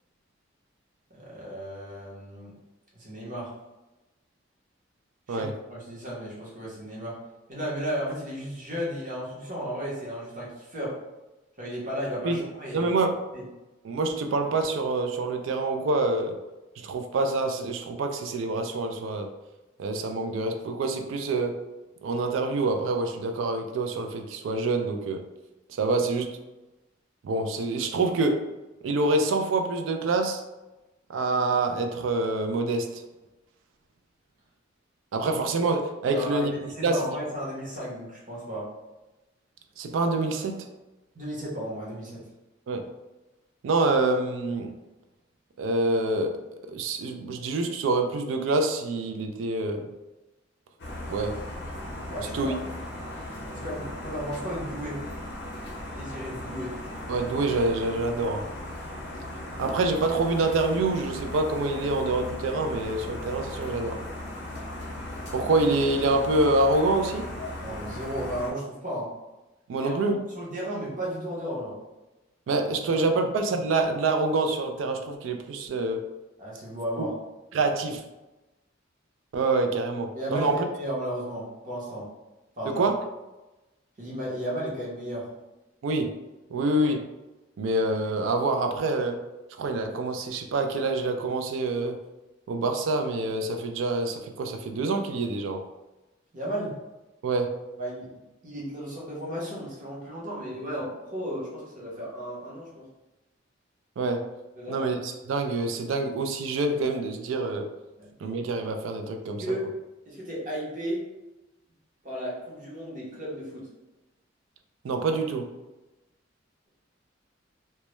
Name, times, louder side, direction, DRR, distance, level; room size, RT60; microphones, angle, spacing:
voice 1, 1.1-2.5 2.9-3.5 5.3-7.2 7.5-10.9 11.6-12.9 13.3-13.4 36.1-38.7 41.1-42.2 52.1-52.5 53.5-55.0 55.9-56.8 67.6-69.1 69.8-69.9 70.3-71.8 72.9-73.2 76.4-77.1 80.1-82.1 82.6-82.9 84.0-85.3 96.3-96.7 97.8-102.9 104.6-104.9 108.0-108.1 109.4-109.7 110.0-111.1 112.0-113.7, equal, 45° right, -5 dB, 0.8 m, -34 dB
voice 2, 12.7-13.2 13.8-16.4 16.8-19.3 19.8-21.6 22.0-25.2 25.7-26.4 27.2-28.4 28.8-30.4 31.1-33.0 35.1-37.2 39.8-40.6 42.7-42.9 43.6-44.7 45.6-46.4 46.7-49.9 51.1-51.4 52.3-52.6 57.1-58.5 59.6-64.0 65.3-67.3 69.7-70.2 72.5-76.0 77.0-77.1 77.5-78.0 79.3-80.7 82.6-83.0 85.8-86.2 86.5-87.1 87.6-89.2 89.6-92.0 92.5-95.6 97.2-97.5 104.0-104.3 104.7-107.7 108.2-109.5 114.8-115.5, right 2 dB, 80° right, 5 dB, 0.3 m, -26 dB
sound 1, 50.8-68.5, left 1 dB, 60° left, 0.6 m, -37 dB
2.2 x 2.0 x 2.9 m, 1.0 s
head